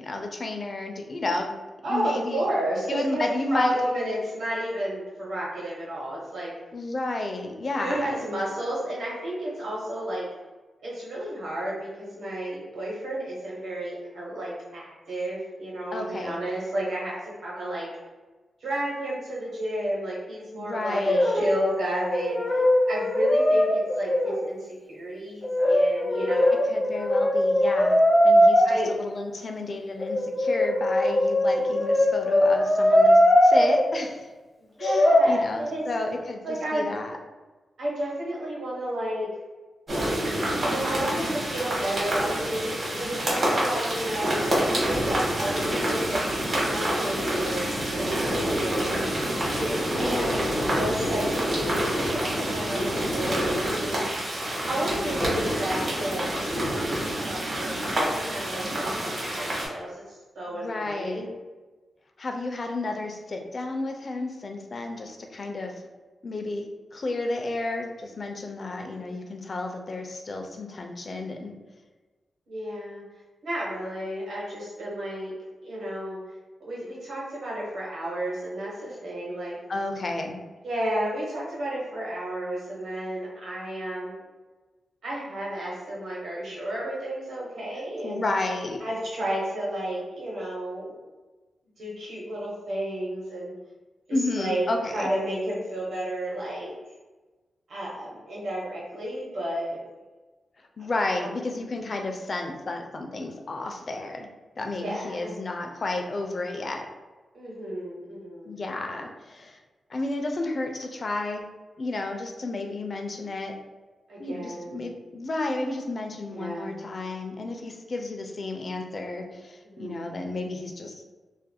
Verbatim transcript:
You know, the trainer, d you know, Oh, of maybe course, it 'cause was you have a you might problem and it's not even provocative at all. It's like Right, who yeah, has it was muscles? And I think it's also, like it's really hard because my boyfriend isn't very, uh, like, active, you know, I'll be Okay. honest, like, I have to kinda, like, drag him to the gym, like, he's more of, like, a Right. chill guy, and I really think it's, like, his insecurities and, you It know could very well be, yeah, and he's just a I little intimidated and insecure by you liking this photo of someone this fit. You Yeah, know, and it's so it could like, just be I that. I definitely wanna, like I want him to feel better, I mean, he's also, you know, he's got other people that he's confident in, and, you know, if he feels like he needs to get someone in his corner to help him with that, then he's confident in turning those things into positives. It's so important. Right. Have you had another sit down with him since then just to kind of maybe clear the air? Just mention that, you know, you can tell that there's still some tension and Yeah, not really. I've just been like, you know, we we talked about it for hours, and that's the thing. Like, Okay. yeah, we talked about it for hours, and then I um I have asked him like, "Are you sure everything's okay?" And Right. I've tried to like, you know, do cute little things and just Mhm, like try okay. to make him feel better, like um indirectly, but Right, because you can kind of sense that something's off there, that maybe he is yeah. not quite over it yet. Mhm. Mhm. Yeah. I mean, it doesn't hurt to try, you know, just to maybe mention it, you know, just Again. maybe right, maybe just mention one more Yeah. time, and if he s gives you the same answer, you know, Mhm. then maybe he's just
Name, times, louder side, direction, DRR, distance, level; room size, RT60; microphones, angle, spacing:
voice 1, 0.0-1.5 1.9-2.5 2.9-3.8 6.7-8.3 15.9-16.4 20.6-21.5 26.7-34.3 34.8-37.2 50.0-50.7 60.5-61.3 62.2-65.8 66.2-71.5 79.7-80.4 88.0-88.8 94.1-95.1 100.8-104.3 104.6-106.9 108.5-109.6 109.9-111.5 111.8-113.6 114.2-121.0, left 2 dB, 50° left, 3 dB, 0.4 m, -32 dB
voice 2, 1.8-6.5 7.7-10.3 10.8-17.1 17.4-17.9 18.6-22.4 22.9-26.7 28.6-28.9 34.8-35.8 36.4-36.8 37.8-39.3 40.5-44.4 44.8-49.1 49.5-50.4 50.7-54.1 54.6-56.9 57.1-61.3 68.9-69.0 72.5-73.0 73.4-75.3 75.6-76.2 76.6-79.6 80.6-84.2 85.0-88.2 88.8-91.0 91.8-93.5 94.4-96.7 97.7-99.8 101.2-101.3 104.8-105.3 107.3-108.6 114.1-114.8 116.3-116.8 119.7-120.0, right 1 dB, 80° right, -5 dB, 1.0 m, -32 dB
Brass instrument, 20.9-21.6 21.9-24.4 25.4-28.6 30.0-33.8 34.8-35.3, left 1 dB, 35° left, 1.4 m, -20 dB
sound 1, 39.9-59.7, right 1 dB, 50° right, 1.1 m, -27 dB
2.6 x 2.4 x 2.2 m, 1.2 s
cardioid pair, 60°, 0 cm